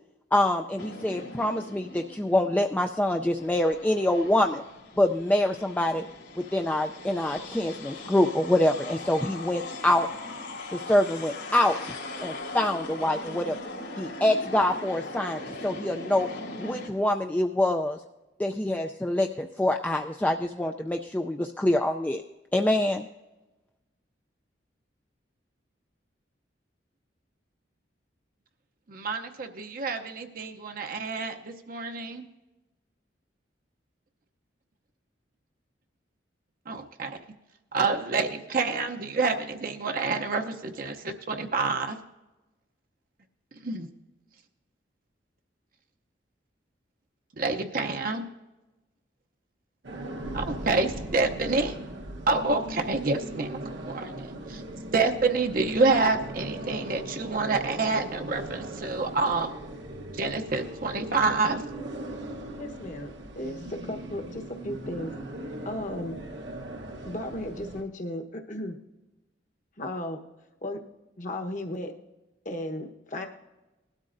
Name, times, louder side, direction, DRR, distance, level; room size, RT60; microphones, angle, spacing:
voice 1, 0.3-4.6 5.0-6.1 6.4-10.1 10.7-11.9 12.2-13.6 13.9-16.3 16.6-18.0 18.4-22.2 22.5-23.1, left 1 dB, 10° left, 3 dB, 0.3 m, -25 dB
sound 1, 0.8-2.6 3.1-16.9, left 2 dB, 75° left, 3.0 m, -40 dB
voice 2, 28.9-32.2 36.7-37.2 37.7-42.0 43.6-43.9 47.4-48.3 50.3-51.7 52.3-54.6 54.9-59.5 60.1-61.6, right 3 dB, 50° right, 5 dB, 0.7 m, -28 dB
sound 2, 49.8-67.8, right 1 dB, 75° right, 1.1 m, -39 dB
voice 3, 62.6-65.1 65.6-66.2 67.0-68.8 69.8-70.2 70.6-70.8 71.2-71.9 72.4-73.3, left 1 dB, 45° left, 3 dB, 1.1 m, -35 dB
19.5 x 12.5 x 2.6 m, 1.1 s
head